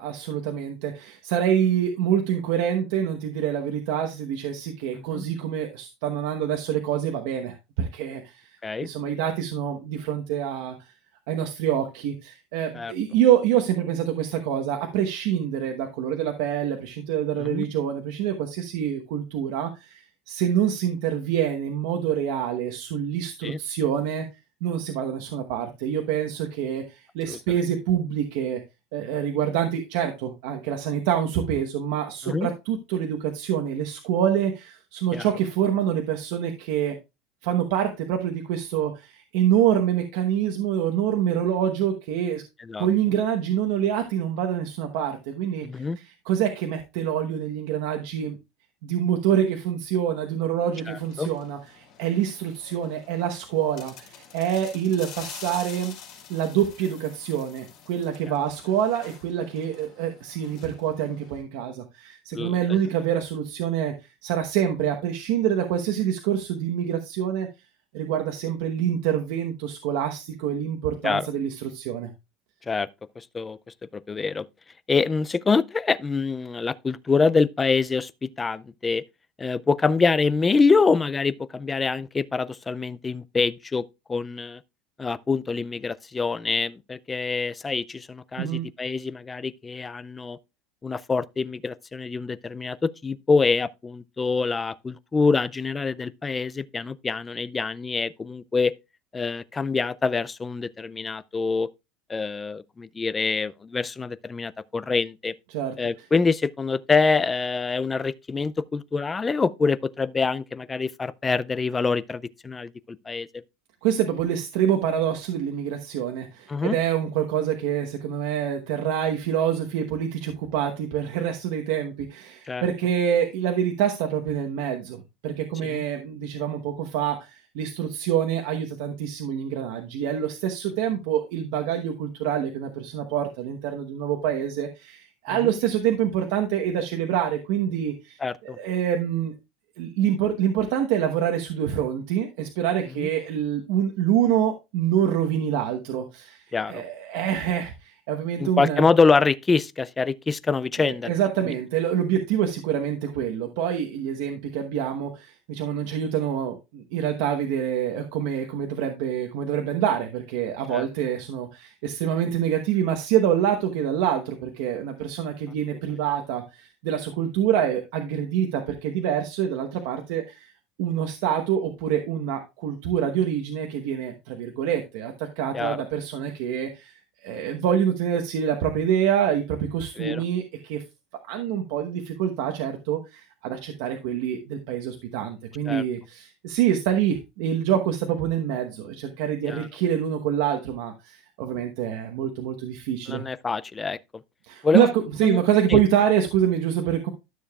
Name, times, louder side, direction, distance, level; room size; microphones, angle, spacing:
voice 1, 0.0-8.6 8.8-10.9 11.3-24.2 24.6-28.6 28.9-37.0 37.4-42.4 42.8-48.4 48.8-56.0 56.3-63.9 64.2-67.5 67.9-72.1 88.4-88.7 105.5-105.7 113.8-139.3 139.8-148.8 150.8-170.5 170.8-180.8 181.3-193.2 194.5-197.1, right 10 dB, 70° right, 1.0 m, -26 dB
voice 2, 4.9-5.3 8.6-8.9 12.7-12.9 17.4-17.7 23.4-23.6 27.3-27.4 32.3-32.5 35.1-35.3 42.7-42.9 45.6-46.0 50.9-51.3 62.3-62.8 71.0-71.3 72.7-72.9 73.2-73.6 73.9-74.5 74.9-79.0 79.4-84.6 85.0-90.4 90.8-98.7 99.1-101.7 102.1-105.3 105.8-113.3 116.5-116.8 122.5-122.7 125.6-125.8 135.3-135.6 138.2-138.6 143.0-143.1 146.5-146.8 148.4-151.1 151.5-151.6 160.7-160.9 175.5-175.8 180.0-180.2 185.7-185.8 189.5-189.7 193.1-194.0 194.6-194.9 195.2-195.4 195.7-195.8, left 4 dB, 15° left, 0.4 m, -25 dB
grinding beans, 50.7-61.4, left 8 dB, 45° left, 4.3 m, -47 dB
12.5 x 6.8 x 2.3 m
cardioid pair, 155°, 0 cm